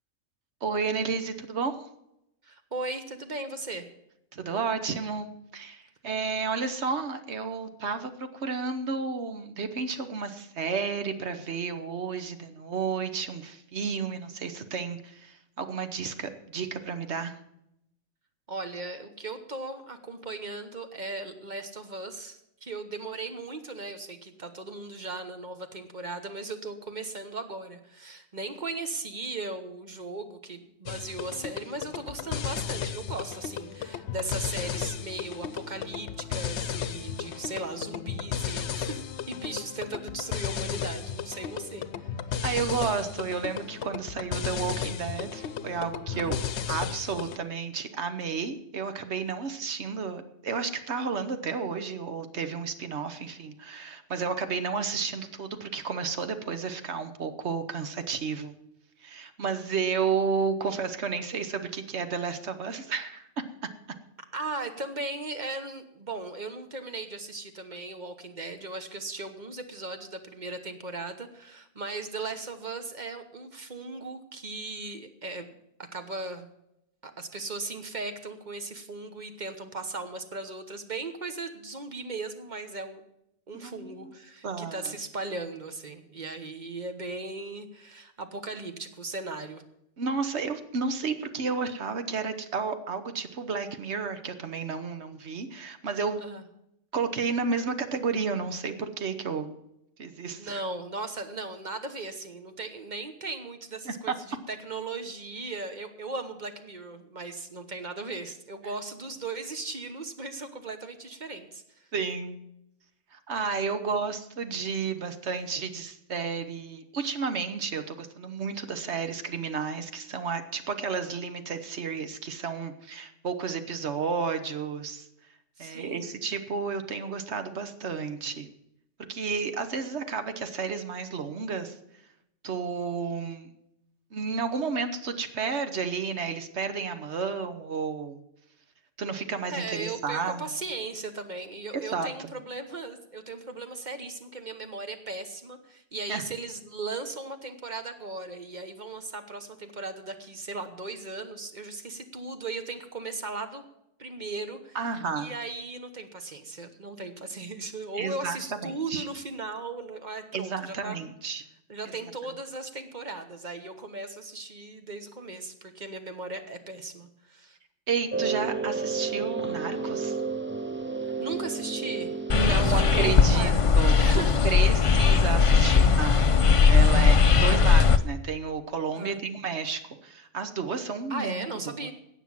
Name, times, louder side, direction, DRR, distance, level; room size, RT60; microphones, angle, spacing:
voice 1, 0.6-1.7 4.3-17.3 42.4-46.4 46.7-58.6 59.0-63.4 83.5-84.1 84.4-84.9 90.0-96.2 96.9-99.6 100.0-100.6 103.8-104.1 111.9-112.4 113.1-125.1 125.6-128.5 129.1-131.8 132.4-133.5 134.1-138.2 139.0-140.6 141.9-142.4 146.1-146.2 154.7-155.3 158.0-159.1 160.3-161.4 161.8-161.9 167.9-170.2 172.3-173.5 173.8-181.5, right 5 dB, 65° right, 9 dB, 1.3 m, -32 dB
voice 2, 2.4-3.9 18.5-42.4 46.1-46.4 64.3-75.5 75.9-76.5 77.0-83.0 83.5-89.6 96.2-96.4 100.4-111.9 125.6-126.1 139.5-153.6 154.0-154.8 155.1-161.0 161.7-167.6 171.0-172.1 172.4-174.4 178.9-179.2 181.1-181.9, right 3 dB, 40° right, 8 dB, 1.2 m, -37 dB
sound 1, 30.9-47.4, left 8 dB, 70° left, 0.9 m, -34 dB
sound 2, 168.1-173.1, right 4 dB, 15° right, 0.4 m, -31 dB
sound 3, 172.3-178.0, left 5 dB, 40° left, 0.5 m, -19 dB
17.0 x 6.2 x 7.4 m, 0.81 s
omnidirectional pair, 1.2 m